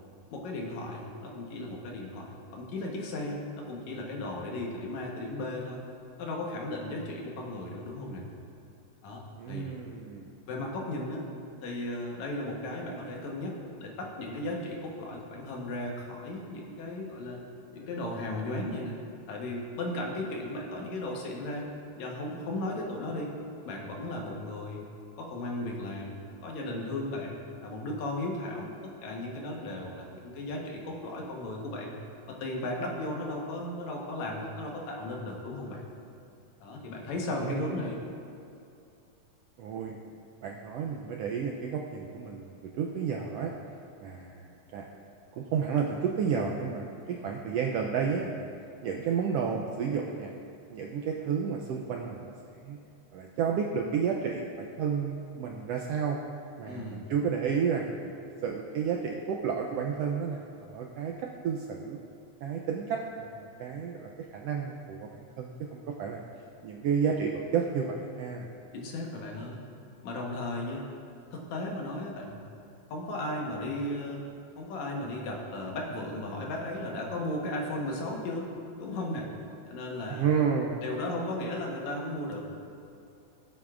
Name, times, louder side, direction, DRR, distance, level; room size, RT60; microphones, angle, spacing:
voice 1, 0.3-5.8 6.2-8.2 9.0-9.2 9.5-9.8 10.5-11.3 11.6-17.4 17.7-19.0 19.3-21.7 22.0-23.3 23.6-24.8 25.2-31.9 32.3-35.8 36.6-38.0 56.6-57.1 68.7-69.6 70.0-70.9 71.3-72.4 72.9-74.3 74.6-78.5 78.8-79.3 79.6-80.3 80.8-82.4, left 1 dB, 70° left, -1 dB, 2.4 m, -35 dB
voice 2, 9.4-10.3 37.4-38.0 39.6-40.1 40.4-43.5 44.0-45.0 45.3-48.5 48.8-50.3 50.7-52.3 52.6-52.8 53.1-56.2 56.6-58.0 58.4-62.0 62.4-66.2 66.6-68.5 80.1-80.8, right 6 dB, 90° right, 1 dB, 1.4 m, -31 dB
16.5 x 8.2 x 2.4 m, 2.6 s
omnidirectional pair, 3.4 m